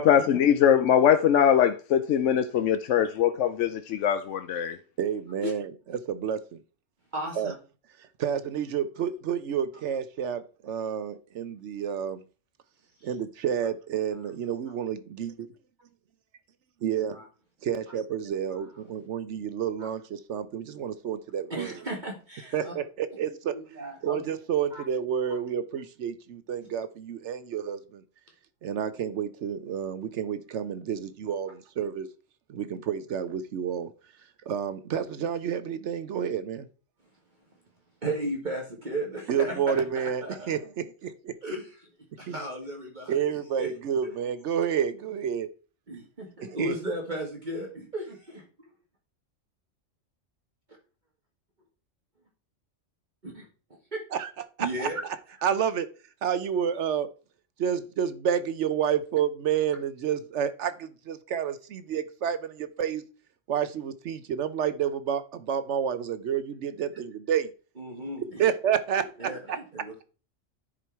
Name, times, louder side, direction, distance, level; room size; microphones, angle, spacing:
voice 1, 0.0-4.8, left 9 dB, 75° left, 0.9 m, -22 dB
voice 2, 5.0-6.6 7.4-7.5 8.2-12.2 13.0-15.3 16.8-17.2 17.6-21.8 22.5-28.0 28.6-32.1 32.5-33.9 34.5-36.7 39.3-41.3 42.3-42.4 43.1-45.5 46.6-46.7 54.1-54.3 54.8-54.9 55.4-55.9 56.2-57.1 57.6-63.0 63.5-67.5 68.4-69.6, right 8 dB, 70° right, 1.0 m, -29 dB
voice 3, 7.1-7.5 13.0-13.1 17.1-17.3 18.6-18.7 19.8-19.9 21.5-22.7 23.5-24.2 24.7-24.8 38.0-40.6 41.4-41.9 42.2-43.7 44.0-44.1 45.9-48.4 53.2-53.5 53.9-54.0 54.6-55.0 67.8-68.5 69.2-70.0, right 1 dB, 40° right, 1.8 m, -35 dB
10.0 x 4.5 x 4.6 m
omnidirectional pair, 1.3 m